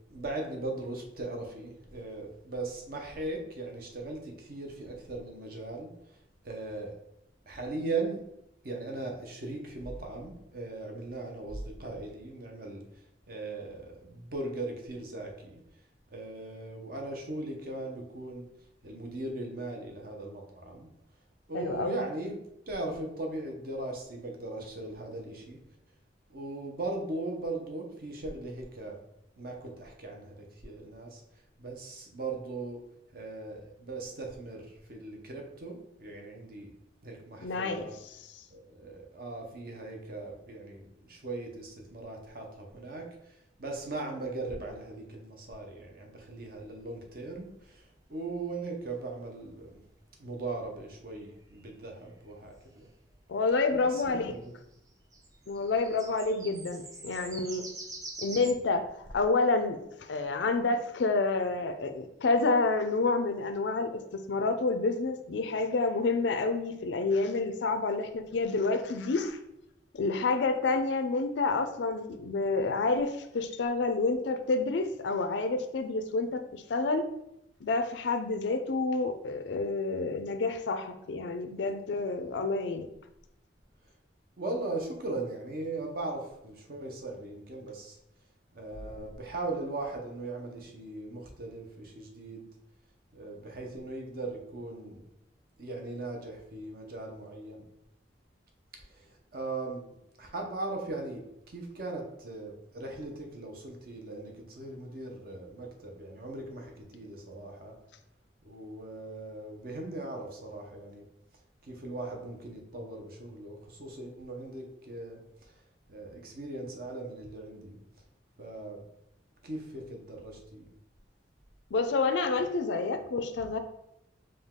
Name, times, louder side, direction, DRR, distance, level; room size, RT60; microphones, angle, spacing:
voice 1, 0.1-5.9 6.4-7.0 7.4-8.2 8.6-12.8 13.3-15.6 16.1-18.4 18.8-20.9 21.5-22.4 22.7-25.6 26.3-29.0 29.4-31.2 31.6-32.8 33.1-36.7 37.0-38.0 38.5-49.7 50.2-52.9 53.7-54.5 84.4-88.0 88.5-92.4 93.1-95.0 95.6-97.6 98.9-107.8 108.4-111.1 111.6-115.5 115.9-117.8 118.4-118.8 119.4-120.7, right 2 dB, 55° right, 1 dB, 0.8 m, -39 dB
voice 2, 21.5-22.0 37.4-38.4 53.3-54.3 55.5-57.7 58.2-58.9 59.1-69.4 69.9-77.1 77.6-82.9 121.7-123.6, left 3 dB, 75° left, 8 dB, 0.4 m, -29 dB
sound 1, 46.2-58.5, right 2 dB, 20° right, 0.5 m, -48 dB
5.1 x 2.3 x 3.6 m, 0.83 s
head